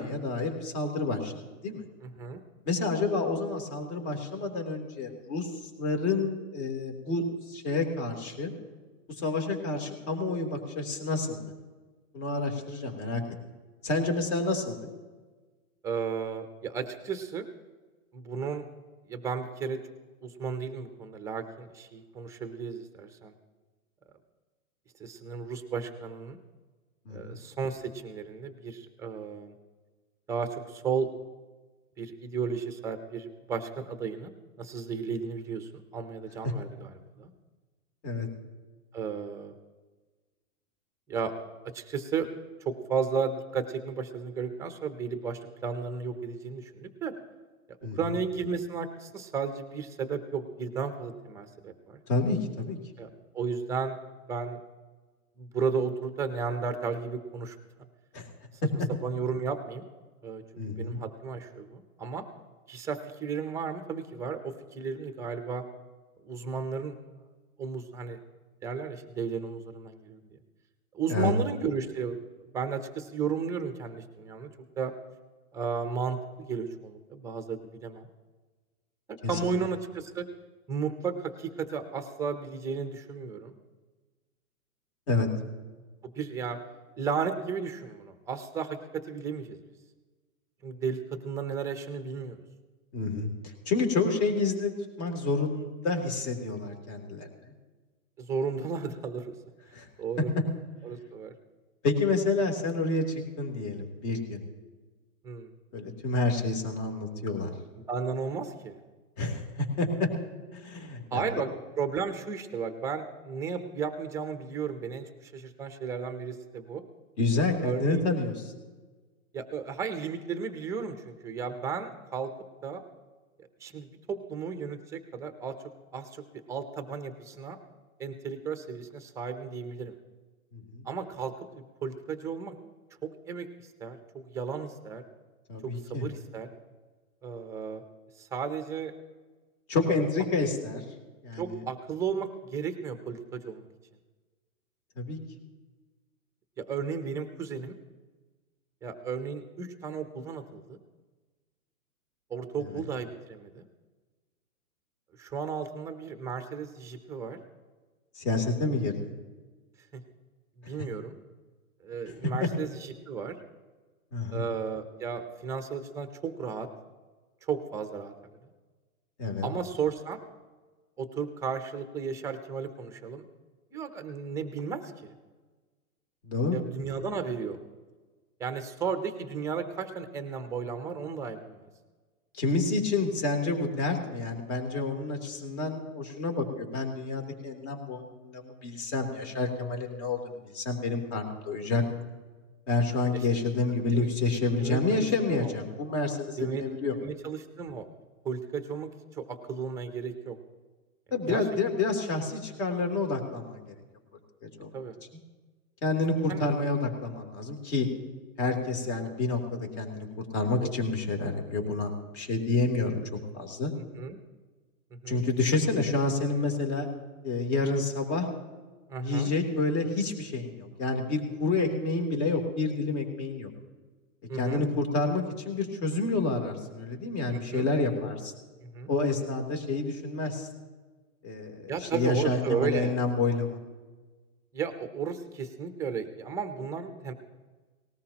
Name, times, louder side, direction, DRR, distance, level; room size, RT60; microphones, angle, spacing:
voice 1, 0.0-1.3 1.6-1.8 2.7-5.5 5.8-8.5 9.2-11.4 12.1-13.2 13.8-14.8 27.0-27.4 36.4-36.5 38.0-38.3 47.8-48.0 52.1-52.8 58.1-58.3 60.6-61.0 71.1-71.3 79.2-79.4 85.1-85.3 92.9-97.3 99.7-99.9 101.8-104.5 105.7-107.5 109.2-110.1 110.5-111.2 117.2-118.4 130.5-130.8 135.5-136.1 139.7-140.8 141.2-141.6 145.0-145.2 152.6-152.8 158.1-159.1 162.4-162.5 164.1-164.5 169.2-169.5 176.2-176.6 182.3-191.8 192.7-197.0 201.1-203.7 204.4-204.7 205.8-207.9 208.4-213.0 213.3-213.7 215.1-216.9 217.2-218.3 219.0-223.5 224.3-228.3 228.9-230.5 231.2-233.6, left 3 dB, 50° left, 3 dB, 3.3 m, -29 dB
voice 2, 2.0-2.4 15.8-17.5 18.1-18.6 19.1-19.8 20.2-23.3 25.0-26.4 27.1-29.5 30.3-31.1 32.0-34.3 34.6-37.3 38.9-39.5 41.1-41.3 41.7-42.3 42.7-47.1 48.0-52.0 53.0-53.1 53.3-54.0 54.3-54.6 55.4-57.6 59.0-59.8 60.2-60.4 60.8-62.2 62.7-65.6 66.2-67.0 67.6-68.2 68.6-70.2 70.9-72.2 72.5-74.5 74.8-74.9 75.5-78.1 79.1-80.2 80.7-83.5 86.0-86.6 87.0-88.8 89.0-89.6 90.6-91.0 91.2-92.4 98.2-99.3 100.0-100.3 100.8-101.3 105.2-105.5 107.9-108.8 111.1-111.5 111.8-116.8 117.6-118.0 119.3-122.3 122.6-122.8 123.6-125.5 125.9-127.6 128.0-129.9 130.8-132.5 133.0-133.5 133.8-135.0 135.9-136.5 137.2-137.8 138.2-138.9 139.9-140.1 141.4-143.7 146.7-147.7 148.8-150.8 152.3-153.6 155.2-157.4 159.9-160.0 160.7-161.1 161.8-162.7 163.1-163.3 164.3-166.7 167.5-168.1 169.4-170.2 171.0-173.3 173.7-175.1 176.5-177.6 178.4-181.7 193.1-193.2 193.9-194.1 194.6-195.5 196.4-196.6 196.9-197.8 198.2-198.9 199.2-200.4 201.3-201.4 204.7-205.0 206.3-206.4 210.6-210.7 211.5-211.7 213.8-214.2 214.9-215.2 218.9-219.3 224.3-224.6 227.3-227.7 228.6-228.9 231.7-232.9 234.5-237.1, right 6 dB, 5° right, 8 dB, 0.6 m, -34 dB
19.0 x 18.0 x 2.9 m, 1.3 s
hypercardioid pair, 145°, 43 cm